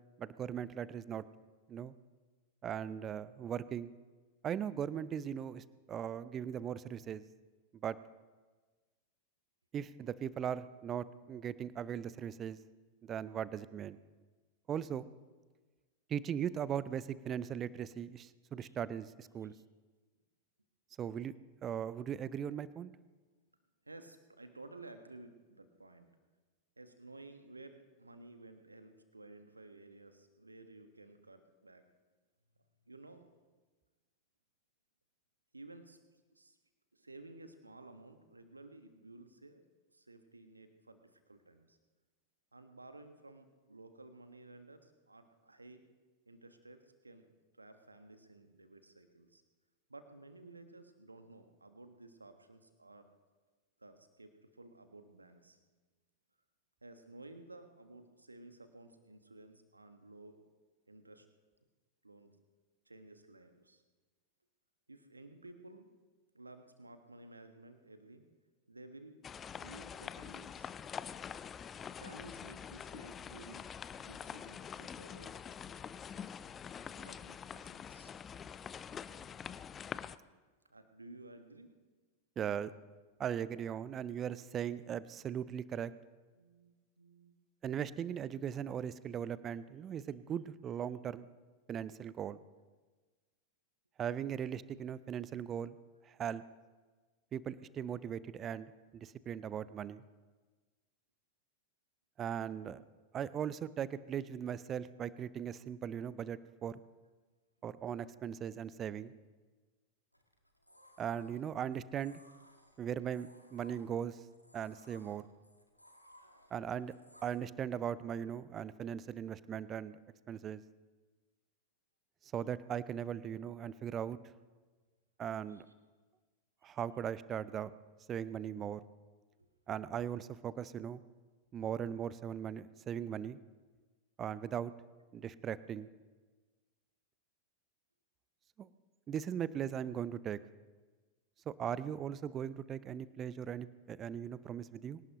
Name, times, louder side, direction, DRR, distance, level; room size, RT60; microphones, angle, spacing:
voice 1, 0.2-1.2 1.7-1.9 2.6-3.9 4.4-7.2 7.8-8.0 9.7-12.6 13.0-14.0 14.7-15.1 16.1-19.5 21.0-21.3 21.6-22.9 82.4-82.7 83.2-85.9 87.6-91.3 91.7-92.4 94.0-95.8 96.0-96.4 97.3-100.0 102.2-102.8 103.1-106.8 107.6-109.1 111.0-112.2 112.8-114.2 114.5-115.2 116.5-116.9 117.2-120.0 120.3-120.6 122.3-124.2 125.2-125.6 126.6-127.7 128.1-128.8 129.7-131.0 131.5-133.4 134.2-134.7 135.1-135.9 138.6-138.7 139.1-140.4 141.5-145.0, right 9 dB, 25° right, 17 dB, 0.6 m, -39 dB
voice 2, 23.8-26.1 26.8-31.8 32.8-33.5 35.5-36.0 36.3-36.6 36.9-39.6 39.9-41.8 42.5-45.8 46.3-49.4 49.9-53.1 53.8-55.6 56.8-60.4 60.9-61.2 62.0-62.3 62.8-63.8 64.9-65.9 66.3-68.2 68.7-69.2 69.5-70.7 72.0-73.7 74.0-75.4 76.9-78.1 80.7-81.7 86.3-87.4 125.5-125.6 129.4-129.5, right 2 dB, 80° right, 8 dB, 1.4 m, -55 dB
sound 1, 69.2-80.2, left 7 dB, 25° left, 0.5 m, -45 dB
sound 2, 110.1-117.4, equal, 90° left, 1.7 m, -62 dB
24.0 x 18.0 x 3.0 m, 1.3 s
figure-of-eight pair, 90°, 0 cm